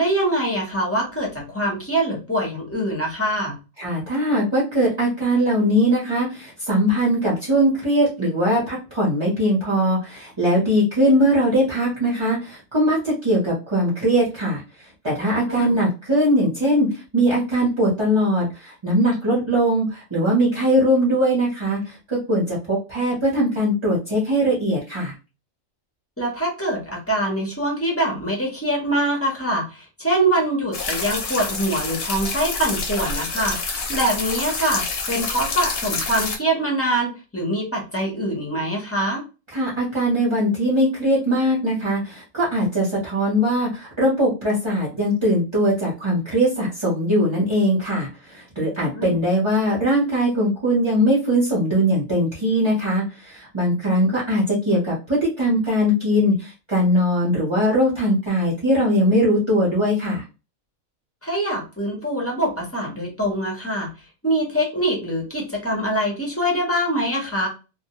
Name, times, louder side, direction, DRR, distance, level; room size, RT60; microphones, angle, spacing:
voice 1, 0.0-3.5 15.5-15.8 26.2-39.2 48.9-49.2 61.2-63.9 64.2-67.5, right 1 dB, 15° left, -2 dB, 0.5 m, -24 dB
voice 2, 3.8-14.6 15.0-25.1 39.5-60.2, equal, 30° right, -6 dB, 0.6 m, -20 dB
sound 1, 30.7-36.4, left 3 dB, 55° left, 0.7 m, -27 dB
2.2 x 2.1 x 2.8 m, 0.30 s
omnidirectional pair, 1.4 m